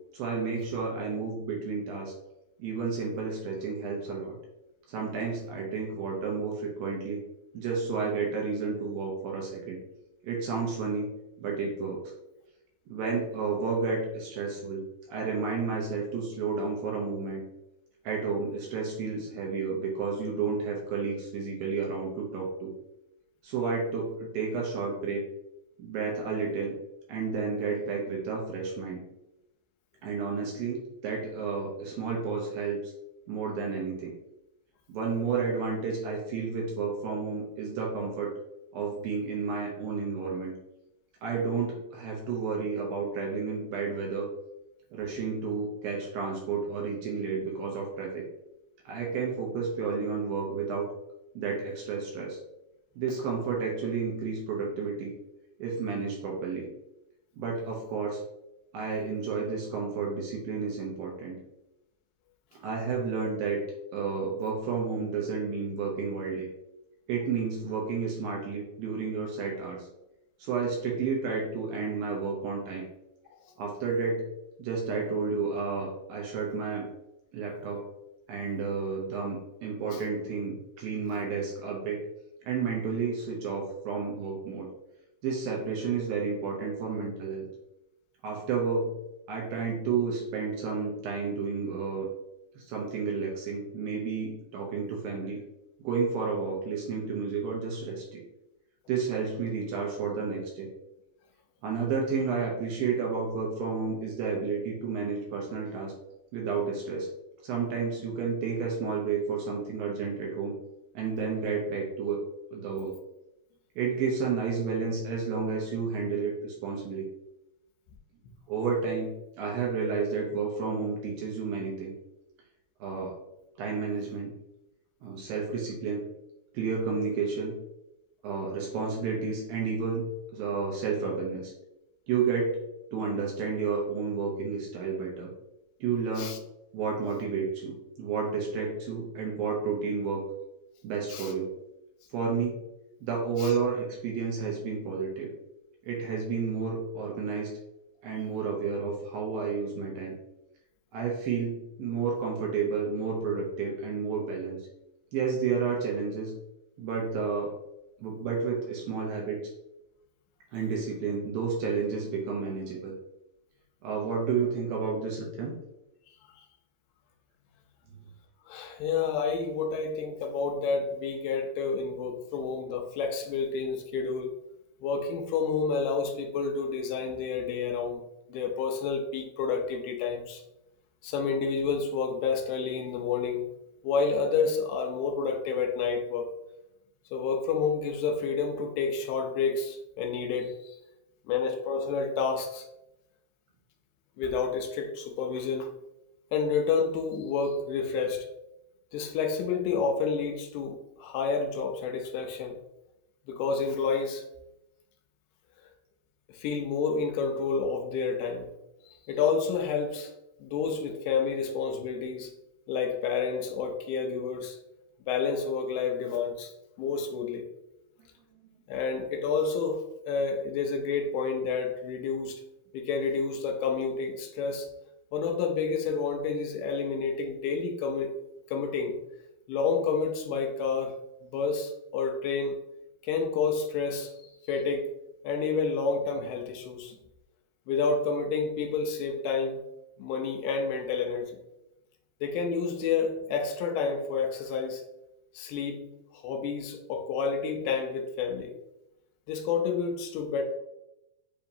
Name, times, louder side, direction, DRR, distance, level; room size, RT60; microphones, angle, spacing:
voice 1, 0.1-2.1 2.6-4.4 4.9-7.2 7.5-9.8 10.2-11.1 11.4-12.1 12.9-17.4 18.0-22.7 23.4-25.2 25.8-26.7 27.1-29.0 30.0-32.9 33.3-34.1 34.9-38.3 38.7-40.5 41.2-44.3 44.9-48.3 48.9-50.9 51.4-52.4 53.0-55.1 55.6-56.7 57.4-58.2 58.7-61.4 62.6-63.6 63.9-66.5 67.1-69.9 70.4-72.8 73.6-74.2 74.6-76.9 77.3-77.8 78.3-82.0 82.4-84.7 85.2-87.5 88.2-88.9 89.3-92.1 92.6-95.4 95.8-98.2 98.9-100.7 101.6-105.9 106.3-107.1 107.4-110.5 111.0-112.2 112.5-113.0 113.8-117.1 118.5-119.1 119.4-121.9 122.8-123.2 123.6-124.3 125.0-126.0 126.5-127.6 128.2-130.1 130.3-131.5 132.1-132.6 132.9-135.3 135.8-136.4 136.7-140.2 140.8-141.5 142.1-142.6 143.0-145.3 145.8-147.5 148.0-150.2 150.9-154.6 155.1-156.3 156.8-157.5 158.0-159.4 160.5-162.9 163.8-165.5 218.3-218.6, right 5 dB, 75° right, -1 dB, 2.3 m, -31 dB
voice 2, 168.5-174.3 174.8-178.0 178.3-180.4 181.0-183.5 183.8-186.3 187.1-190.8 191.3-192.7 194.2-195.7 196.3-198.3 198.9-202.6 203.3-204.2 206.3-208.5 208.9-210.1 210.4-212.3 212.7-214.6 215.1-216.5 216.8-217.5 218.7-222.4 222.7-224.7 225.1-228.1 228.5-229.0 229.5-230.9 231.2-232.6 233.0-234.9 235.2-236.9 237.7-239.6 240.0-241.4 242.2-244.8 245.3-245.9 246.2-248.6 249.3-250.4, left 5 dB, 80° left, 4 dB, 2.5 m, -29 dB
6.8 x 2.8 x 2.7 m, 0.88 s
omnidirectional pair, 4.7 m